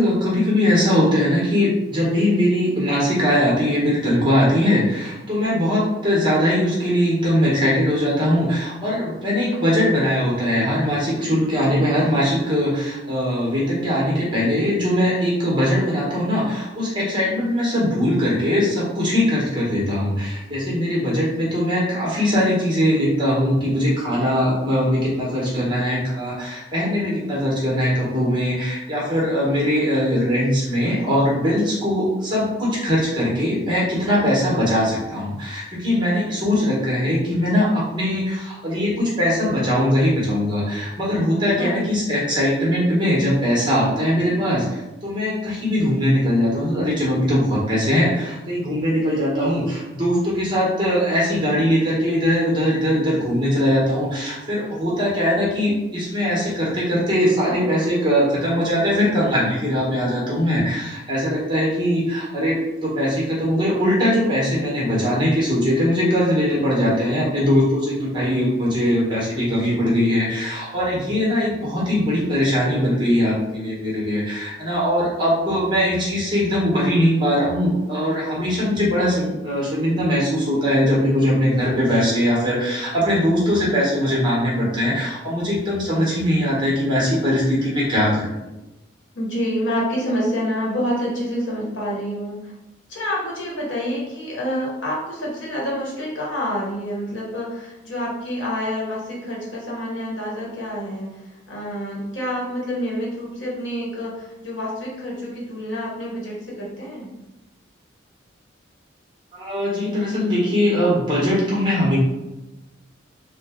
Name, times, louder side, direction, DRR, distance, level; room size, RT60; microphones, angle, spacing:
voice 1, 0.0-88.3 109.3-112.0, equal, 25° right, -6 dB, 1.2 m, -21 dB
voice 2, 89.1-92.5 92.9-107.1, equal, 75° left, -4 dB, 1.3 m, -27 dB
3.8 x 2.2 x 3.6 m, 1.0 s
head